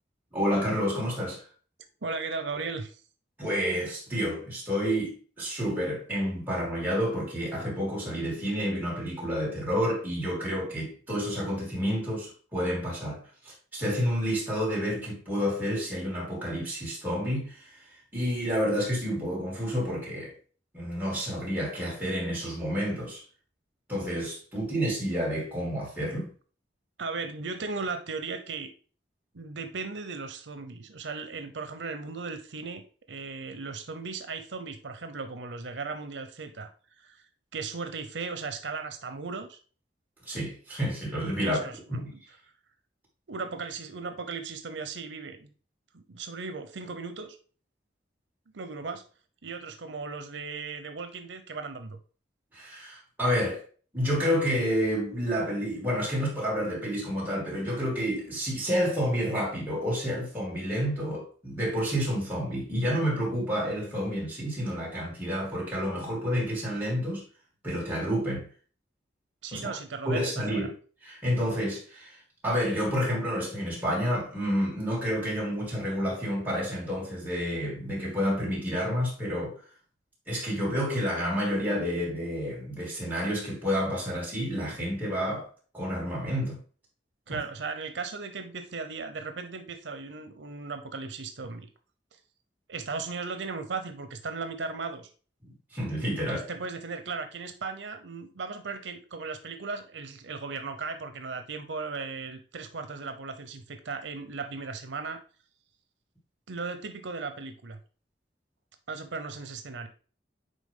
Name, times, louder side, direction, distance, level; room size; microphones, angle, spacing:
voice 1, 0.3-1.4 3.4-17.7 18.1-20.3 20.7-23.2 23.9-26.3 40.3-41.7 42.0-42.1 52.5-53.6 53.9-67.2 67.6-68.5 69.5-69.8 70.0-70.7 71.0-79.6 80.3-85.5 85.7-86.6 87.3-87.4 95.4-96.4, equal, 10° right, 2.9 m, -29 dB
voice 2, 2.0-3.0 27.0-28.7 29.3-36.7 37.0-37.3 37.5-39.6 41.4-42.4 43.3-45.5 45.9-47.4 48.5-49.0 49.4-52.0 69.4-70.7 87.3-91.7 92.7-95.1 96.3-105.2 106.5-107.8 108.9-109.9, right 4 dB, 90° right, 0.8 m, -37 dB
9.2 x 3.4 x 3.7 m
head